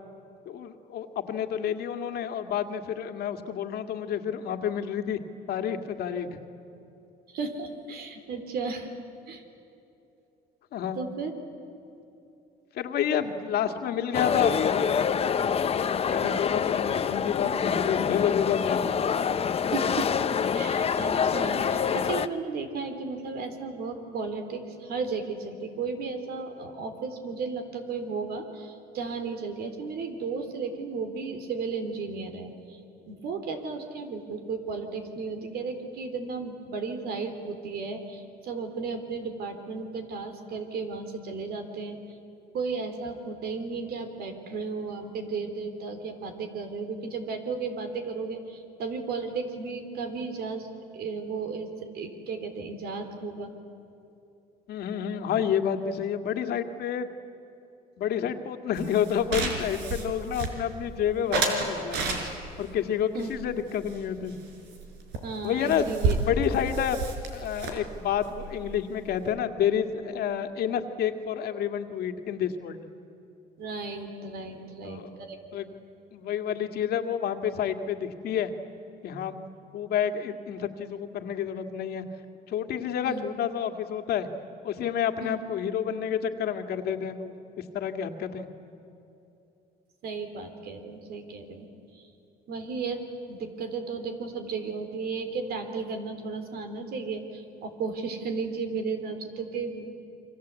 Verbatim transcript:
अपने तो ले लिए उन्होंने, और बाद में फिर मैं उसको बोल रहा हूँ तो मुझे फिर वहाँ पे मिल रही थी तारीख पे तारीख। अच्छा, हाँ तो फिर फिर वही है, लास्ट में मिल गया था। देखा है कि मतलब ऐसा वर्क पॉलिटिक्स हर जगह चलती, कोई भी ऐसा ऑफिस मुझे लगता कोई होगा जहाँ नहीं चलती। अच्छा, मेरे एक दोस्त है लेकिन वो भी सिविल इंजीनियर है, वो कहता है उसके यहाँ बिल्कुल कोई पॉलिटिक्स नहीं होती। कह रहे क्योंकि इतना बड़ी साइट होती है, सब अपने अपने डिपार्टमेंट का टास्क करके वहां से चले जाते हैं। कोई ऐसा होता ही नहीं है कि आप बैठ रहे हो वहां पे देर देर तक या बातें कर रहे हो, क्योंकि जब बैठोगे बातें करोगे तभी पॉलिटिक्स भी का भी इजाज ए, वो इस, ए, क्या कहते हैं, इजाज होगा। हम्म हम्म हम्म, हाँ ये बात भी सही है। बड़ी साइट पे बड़ी साइट पे उतना नहीं होता। बड़ी साइट पे लोग ना अपने अपनी जेबें भर के रख देते हैं और किसी को किसी से दिक्कत नहीं होती। हाँ वही है ना, इसीलिए। बड़ी साइट है। अ, एक बात इंग्लिश में कहते हैं ना, there is enough cake for everyone to eat in this world. Right right right, correct. तो एक वही वाली चीज़ है, वो वहाँ पे साइट पे दिखती है कि हाँ खूब है, इन इन सब चीज़ों को करने की जरूरत नहीं है। छोटी सी जगह छोटा सा ऑफिस होता है, उसी में अपने आप को हीरो बनने के चक्कर में कर देते हैं लोग इस तरह की हरकतें। सही बात कह रहे हो, सही कह रहे हो। वही यार, दिक्कतें तो देखो सब जगह होती है कि टैकल करना थोड़ा सा आना चाहिए और कोशिश करनी चाहिए मेरे हिसाब से तो कि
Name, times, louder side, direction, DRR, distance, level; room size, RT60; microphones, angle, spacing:
voice 1, 0.5-5.2 5.5-6.3 10.7-11.0 12.7-15.0 15.7-19.0 54.7-57.1 58.0-62.2 62.6-64.3 65.4-67.1 67.3-72.8 74.4-74.5 74.8-75.1 75.5-75.7 76.1-78.5 79.0-79.4 79.7-82.0 82.5-84.3 84.6-87.3 87.7-88.5, left 8 dB, 70° left, 6 dB, 2.1 m, -29 dB
voice 2, 7.3-8.9 9.3-9.4 11.0-11.3 19.7-20.1 20.5-32.8 33.0-42.0 42.5-50.7 50.9-53.5 63.1-63.3 65.2-66.1 73.6-75.4 83.0-83.2 85.2-85.4 90.0-91.7 91.9-92.0 92.5-99.9, right 4 dB, 65° right, 7 dB, 3.8 m, -34 dB
almoco no shopping, 14.1-22.3, left 7 dB, 35° left, 1.0 m, -26 dB
sound 1, 58.8-60.9 61.3-62.6 63.2-64.4 64.7-64.9 65.1-65.2 65.4-69.3, right 3 dB, 85° right, 4.8 m, -31 dB
29.0 x 24.5 x 8.4 m, 2.9 s
cardioid pair, 110°, 17 cm